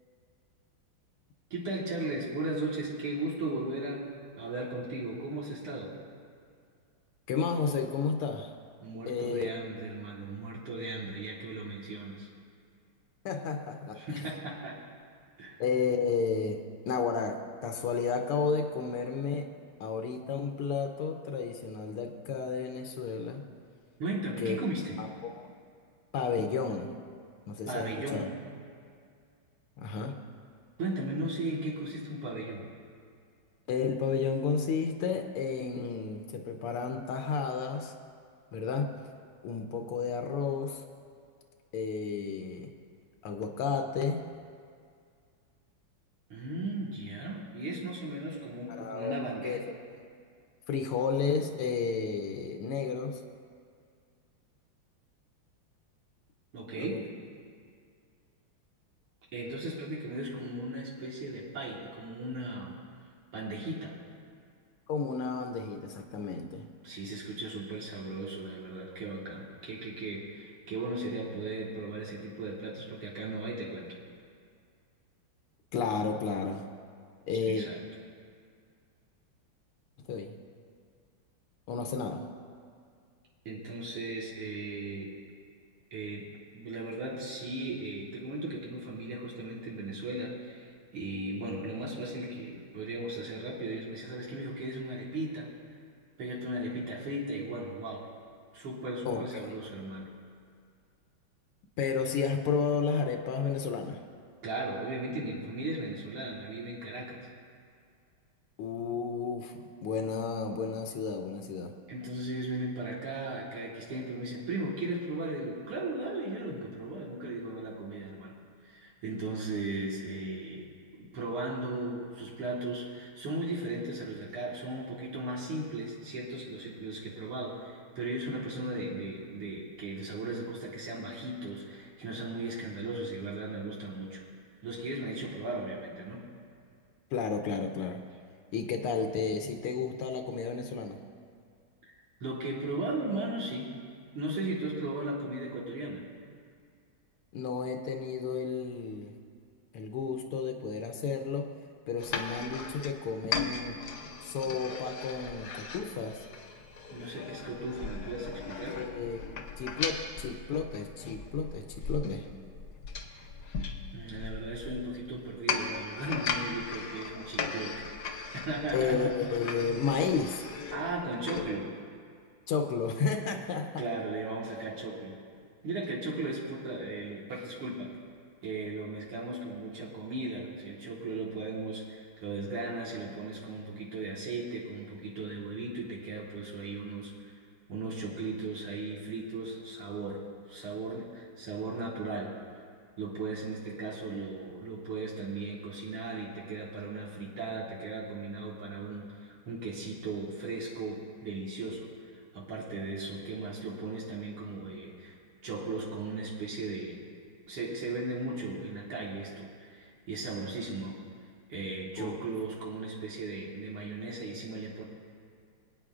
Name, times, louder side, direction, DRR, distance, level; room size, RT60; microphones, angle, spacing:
voice 1, 1.5-5.9 8.8-12.3 14.0-14.8 15.4-15.6 24.0-25.0 27.7-28.3 30.8-32.6 46.3-49.6 56.5-57.0 59.3-62.7 63.3-64.0 66.8-73.9 77.5-77.8 83.5-85.1 85.9-95.5 96.2-98.1 98.5-100.1 104.4-107.3 111.9-118.4 118.6-134.2 134.6-136.3 141.8-141.9 142.2-143.8 144.1-146.1 156.9-158.8 163.9-167.9 168.3-169.1 170.7-171.7 173.8-175.2 175.6-177.9 178.4-187.3 187.7-192.4 193.0-201.9 202.3-205.1 205.4-207.0 207.5-211.0 211.5-214.8, right 2 dB, 80° right, -5 dB, 2.5 m, -37 dB
voice 2, 7.3-8.5 9.1-9.5 13.2-14.2 15.6-19.5 19.8-23.4 24.4-24.6 25.0-25.5 26.1-26.9 27.5-28.2 29.8-30.1 33.7-37.9 38.5-38.9 39.4-40.8 41.7-42.7 43.2-44.2 48.7-49.2 49.4-49.6 50.7-53.2 56.8-57.0 64.9-66.7 75.7-76.7 77.3-77.7 80.1-80.4 81.7-82.3 99.0-99.5 101.8-104.0 108.6-111.7 137.1-138.0 138.5-141.0 147.3-149.1 149.7-151.5 151.9-153.8 154.2-156.2 158.7-162.3 168.7-170.4 172.5-173.8 212.0-212.2, left 5 dB, 85° left, 5 dB, 1.7 m, -32 dB
sound 1, 152.0-171.5, left 5 dB, 60° left, 1.2 m, -38 dB
25.5 x 8.9 x 2.5 m, 2.2 s
omnidirectional pair, 2.4 m